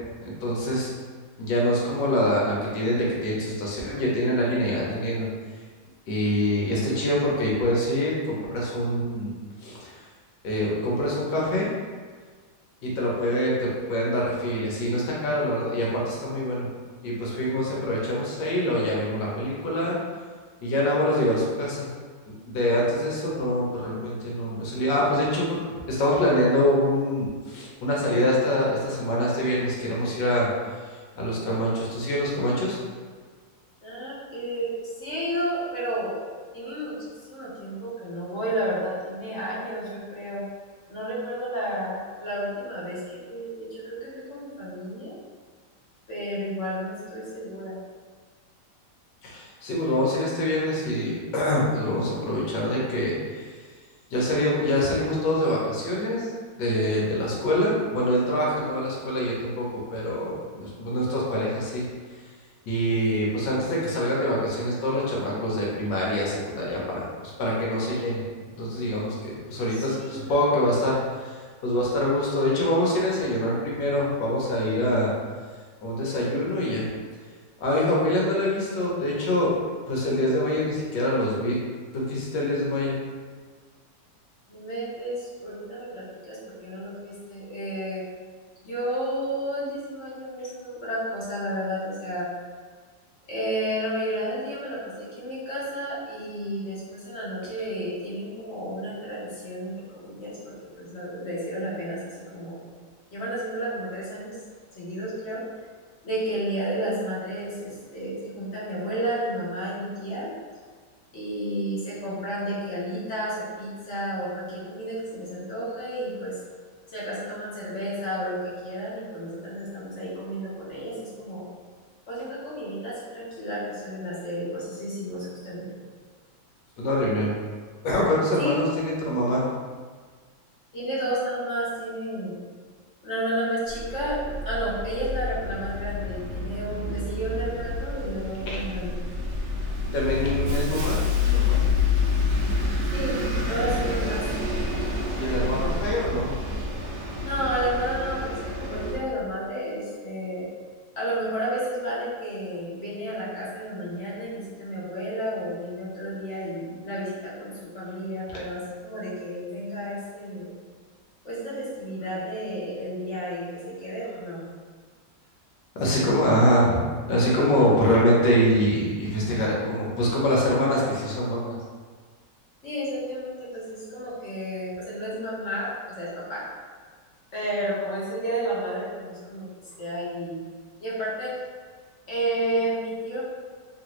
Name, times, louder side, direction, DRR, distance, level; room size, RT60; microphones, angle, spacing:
voice 1, 0.2-0.9 1.4-5.3 6.1-9.3 9.6-9.9 10.4-11.7 12.8-16.7 17.0-19.9 20.6-21.9 22.3-25.6 25.9-30.5 31.2-32.8 49.2-53.4 54.1-56.3 56.6-61.9 62.7-67.1 67.4-68.2 68.5-71.0 71.2-71.3 71.6-75.1 75.8-76.9 77.6-79.5 79.9-81.6 81.9-83.0 126.8-127.3 127.8-129.4 138.5-138.6 139.9-141.0 141.3-141.7 145.1-146.3 165.7-171.5, left 1 dB, 85° left, -4 dB, 1.5 m, -25 dB
voice 2, 33.8-36.2 36.5-40.4 40.9-45.2 46.1-47.8 69.7-70.5 84.5-88.0 88.6-92.3 93.3-102.0 102.3-102.6 103.1-104.3 104.7-105.4 106.0-110.3 111.1-116.4 116.9-121.5 122.1-125.7 128.4-128.6 130.7-132.4 133.0-134.2 134.4-139.0 142.9-143.1 143.4-144.2 147.2-150.5 151.0-160.5 161.2-164.4 172.6-176.4 177.3-179.4 179.8-180.4 180.8-181.3 182.1-183.2, equal, 50° left, -8 dB, 1.1 m, -31 dB
Bus, 133.7-149.0, left 3 dB, 70° right, 0.8 m, -28 dB
3.2 x 2.5 x 2.9 m, 1.5 s
omnidirectional pair, 1.9 m